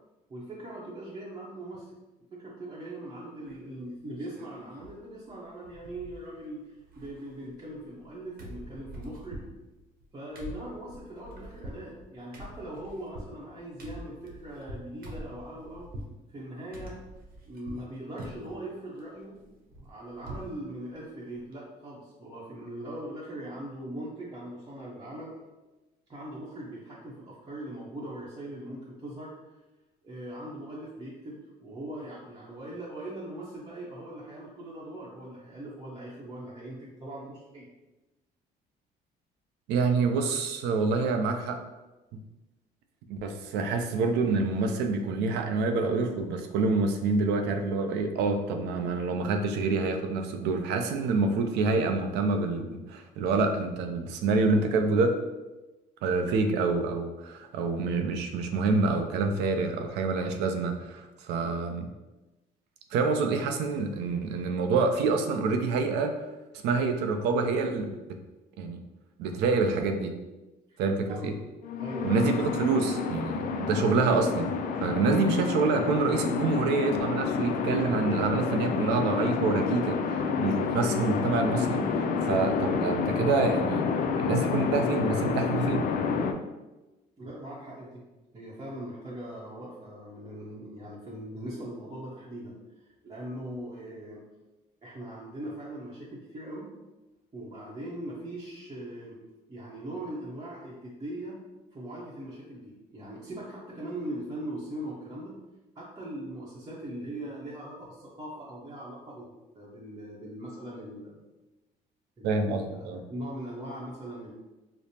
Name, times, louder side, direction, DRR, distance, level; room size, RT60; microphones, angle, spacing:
voice 1, 0.3-1.9 2.3-9.4 10.1-15.9 16.3-17.0 17.5-19.4 19.8-25.3 26.1-29.3 30.0-37.7 70.7-70.8 71.1-71.3 71.8-72.3 87.2-88.0 88.3-92.6 93.0-94.2 94.8-96.7 97.3-99.2 99.5-101.4 101.7-105.3 105.7-109.3 109.5-111.2 112.2-112.5 112.9-114.3, right 1 dB, 25° right, -7 dB, 0.8 m, -40 dB
sound 1, 3.4-3.8 4.2-5.0 5.3-5.4 5.6-6.5 6.7-8.1 8.4-16.2 16.7-17.9 18.2-18.6 19.0-20.6 20.9-21.0 21.3-21.5, equal, 60° right, 0.9 m, -45 dB
voice 2, 39.7-41.6 43.1-55.2 56.0-61.9 62.9-66.1 66.6-67.9 68.6-68.8 69.2-70.1 70.8-71.3 72.0-74.5 74.8-83.9 84.2-85.8 112.2-113.0, right 4 dB, 85° right, 5 dB, 0.5 m, -27 dB
sound 2, 71.6-86.3, left 5 dB, 55° left, 0.4 m, -29 dB
5.0 x 2.0 x 2.8 m, 1.1 s
cardioid pair, 110°, 17 cm